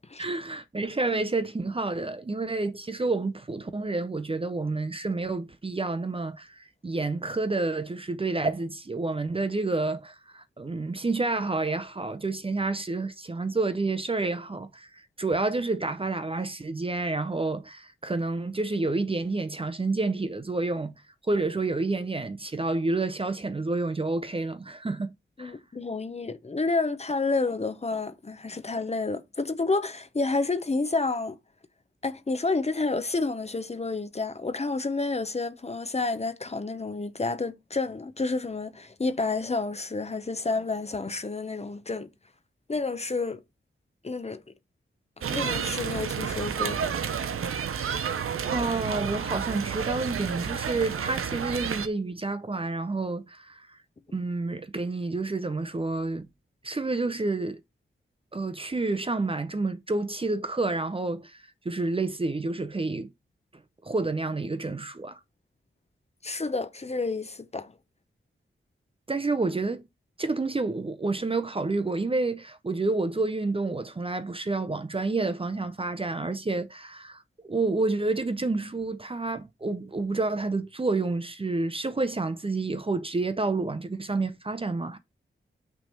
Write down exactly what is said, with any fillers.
没事儿没事儿，挺好的。因为其实我们普通人，我觉得我们是没有必要那么严苛的，就是对待自己。我们的这个，嗯，兴趣爱好也好，就闲暇时喜欢做的这些事儿也好，主要就是打发打发时间，然后可能就是有一点点强身健体的作用，或者说有一点点起到娱乐消遣的作用就 OK 了。不同意，练太累了的话，哎还是太累了。不不过也还是挺想，哎，你说你之前有系统的学习过瑜伽，我看我身边有些朋友现在也在考那种瑜伽的证呢，就是什么一百小时还是三百小时的那种证，那个是那个那个是没有听说过。哦，我好像知道一点，就是它其实就是一个瑜伽馆，然后，嗯，给你就是怎么说，是不是就是呃去上满这么周期的课，然后就是类似于就是可以获得那样的一个证书啊？是的，是这个意思吧？但是我觉得这个东西我我是没有考虑过，因为我觉得我做运动，我从来不是要往专业的方向发展，而且我我觉得这个证书它，我我不知道它的作用是是会想自己以后职业道路往这个上面发展吗？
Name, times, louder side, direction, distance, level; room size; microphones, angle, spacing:
voice 1, 0.2-20.9 21.2-25.1 25.4-25.6 48.5-53.8 54.1-56.3 56.6-57.6 58.3-63.1 63.8-65.2 69.1-69.9 70.2-85.0, right 3 dB, 25° right, 0.6 m, -29 dB
voice 2, 25.4-31.4 32.0-42.1 42.7-43.4 44.0-44.4 45.2-46.9 66.2-67.7, left 3 dB, 30° left, 0.8 m, -30 dB
sound 1, 45.2-51.9, right 7 dB, 85° right, 0.7 m, -30 dB
6.0 x 3.3 x 5.4 m
wide cardioid pair, 75°, 21 cm